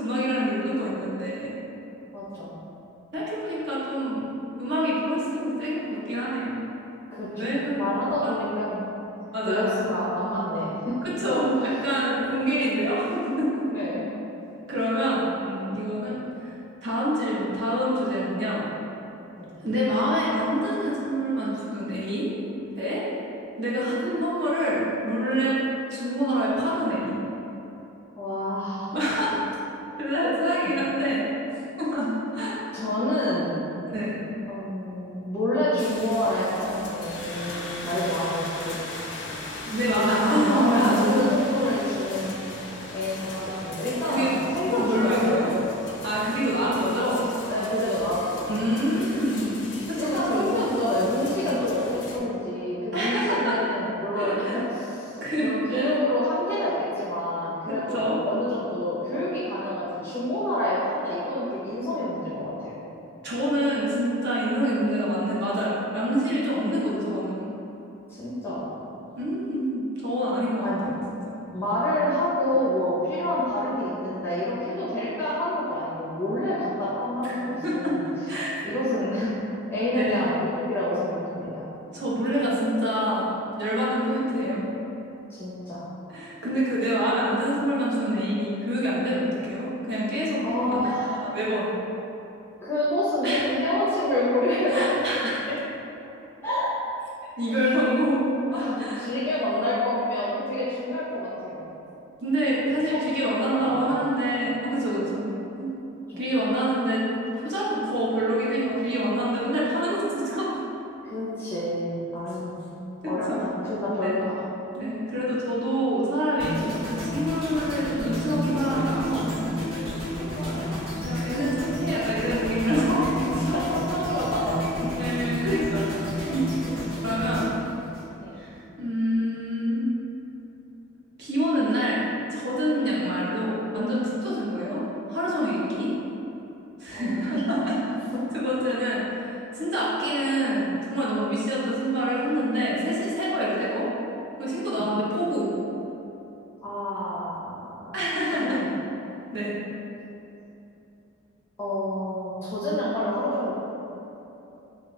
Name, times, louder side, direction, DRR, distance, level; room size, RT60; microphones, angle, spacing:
voice 1, 0.0-1.5 3.1-4.3 4.6-6.7 7.3-7.9 8.2-8.5 9.3-9.9 11.2-13.5 14.7-16.5 16.8-18.7 19.6-22.4 22.8-23.0 23.6-25.6 25.9-27.2 28.9-29.5 30.0-31.2 31.8-32.6 33.9-34.2 39.7-41.3 44.1-44.3 44.8-45.5 46.0-47.3 48.4-49.6 49.9-50.5 52.9-53.6 54.1-54.5 55.2-56.0 57.9-58.2 63.2-67.5 69.2-71.4 77.2-78.0 78.3-78.6 79.9-80.3 81.9-84.7 86.1-91.7 93.2-93.4 94.7-95.4 97.4-98.2 98.5-99.0 102.2-105.7 106.2-107.0 107.4-110.6 113.0-113.4 114.0-114.2 114.7-119.6 121.0-123.1 125.0-127.5 128.4-129.8 131.2-132.0 132.3-134.8 135.1-135.9 136.8-138.1 138.3-143.9 144.4-145.5 147.9-148.6 149.3-149.5, equal, 55° right, -7 dB, 0.8 m, -26 dB
voice 2, 2.1-2.6 7.1-7.5 7.8-8.8 9.4-10.9 12.2-12.4 13.7-14.1 16.0-16.1 19.4-19.5 28.1-28.9 30.5-30.6 32.7-33.6 34.5-38.8 39.0-39.2 39.9-42.4 42.9-45.4 47.5-48.6 50.0-62.7 67.0-67.1 68.1-68.6 70.6-71.0 71.5-78.0 78.6-79.4 79.7-81.6 85.3-85.8 90.4-91.2 92.6-95.0 95.5-95.6 96.4-96.7 97.4-97.6 98.5-101.6 103.2-103.3 103.5-104.0 111.0-112.6 113.0-114.4 120.2-120.9 123.1-124.7 128.2-128.3 135.6-135.8 136.9-137.5 144.8-144.9 146.6-147.9 148.3-148.7 151.6-153.5, left 1 dB, 10° left, -11 dB, 0.5 m, -28 dB
sound 1, 35.8-52.2, left 2 dB, 60° left, 0.4 m, -38 dB
sound 2, 116.4-128.6 128.8-129.1, left 1 dB, 30° right, 0.9 m, -31 dB
2.8 x 2.3 x 3.9 m, 3.0 s
head